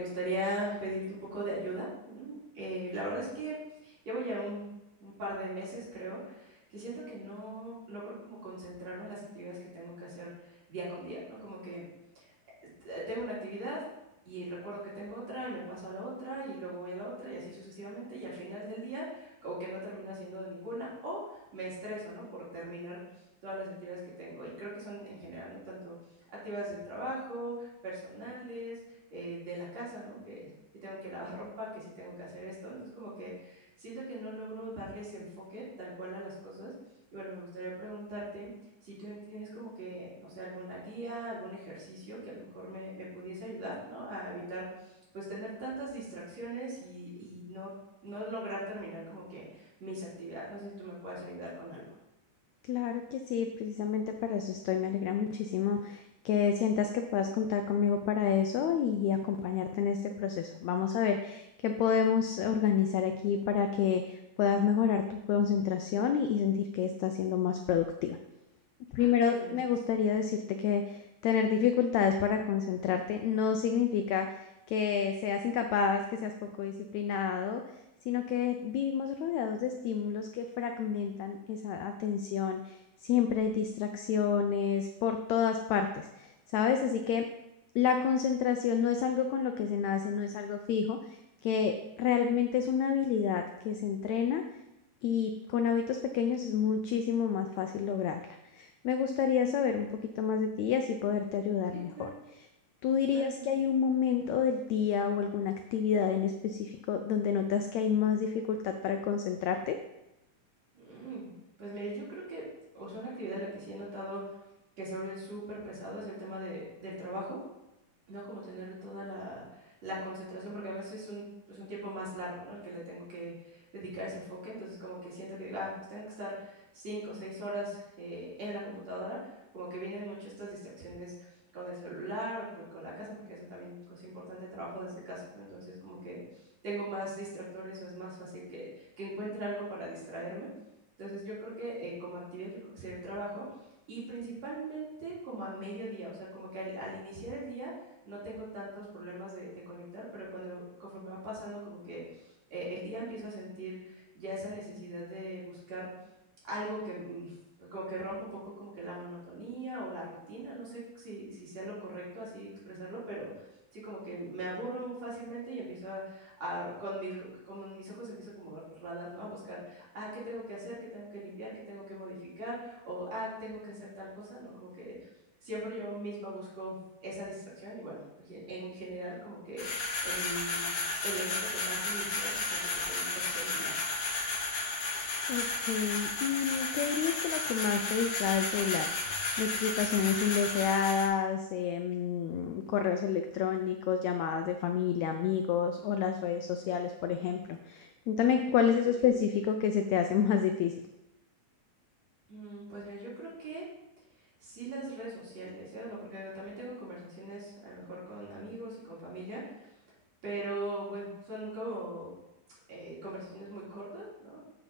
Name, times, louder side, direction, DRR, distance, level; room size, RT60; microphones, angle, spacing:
voice 1, 0.0-3.6 3.8-4.6 5.0-11.9 12.2-12.3 12.6-13.8 14.3-23.0 23.4-26.0 26.4-28.8 29.1-30.5 30.8-36.7 37.1-38.5 38.8-47.7 48.0-51.8 69.0-69.6 83.9-84.0 101.7-102.1 103.1-103.5 110.7-111.3 111.6-112.5 112.7-114.4 114.8-117.4 118.1-131.3 131.5-140.5 141.0-143.5 143.9-147.7 148.1-155.9 156.4-175.0 175.4-176.8 177.0-178.0 178.3-180.7 181.0-183.8 199.0-199.1 202.3-203.7 204.4-209.7 210.2-212.1 212.7-214.5, right 1 dB, 50° right, -7 dB, 4.2 m, -40 dB
voice 2, 52.6-68.2 68.9-76.3 76.6-77.6 78.1-87.2 87.7-94.4 95.0-98.2 98.5-99.9 100.2-102.1 102.8-109.8 185.3-188.9 189.4-200.7, left 7 dB, 85° left, 7 dB, 1.6 m, -29 dB
sound 1, 179.6-191.1, left 3 dB, 50° left, 1.7 m, -33 dB
7.2 x 6.8 x 5.3 m, 0.93 s
omnidirectional pair, 3.9 m